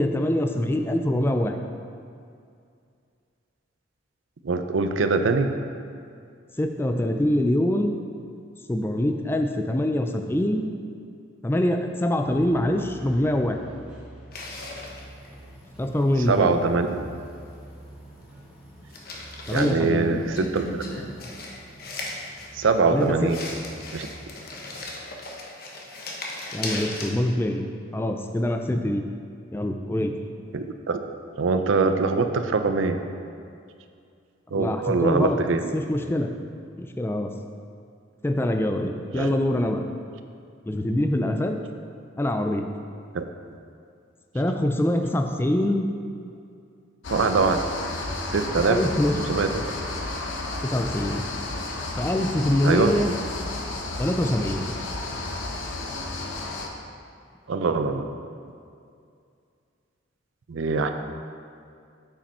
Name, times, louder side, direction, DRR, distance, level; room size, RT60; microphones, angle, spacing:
voice 1, 0.0-1.5 6.6-8.0 8.7-10.7 11.4-13.6 15.8-16.6 19.5-20.1 22.8-23.3 26.5-27.6 27.9-29.0 29.5-30.1 34.5-35.4 35.7-36.3 36.8-37.3 38.2-39.8 40.7-41.6 42.2-42.6 44.3-45.9 48.6-49.4 50.6-51.3 52.0-53.1 54.0-54.7, left 1 dB, 10° left, 5 dB, 0.3 m, -24 dB
voice 2, 4.4-5.5 16.3-17.1 19.5-20.7 22.5-23.4 23.9-24.1 30.5-31.0 31.4-33.0 34.5-35.6 39.1-39.3 43.1-43.3 47.1-47.7 48.3-48.8 49.3-49.5 52.6-53.0 57.5-58.1 60.5-60.9, right 4 dB, 80° right, 7 dB, 0.5 m, -23 dB
sound 1, 12.2-24.8, right 1 dB, 5° right, 1.0 m, -47 dB
sound 2, 14.3-15.3 16.2-16.3 18.4-19.7 20.0-27.1, left 2 dB, 50° left, 1.0 m, -36 dB
sound 3, 47.0-56.7, left 2 dB, 75° left, 0.8 m, -32 dB
8.6 x 5.1 x 4.3 m, 2.4 s
head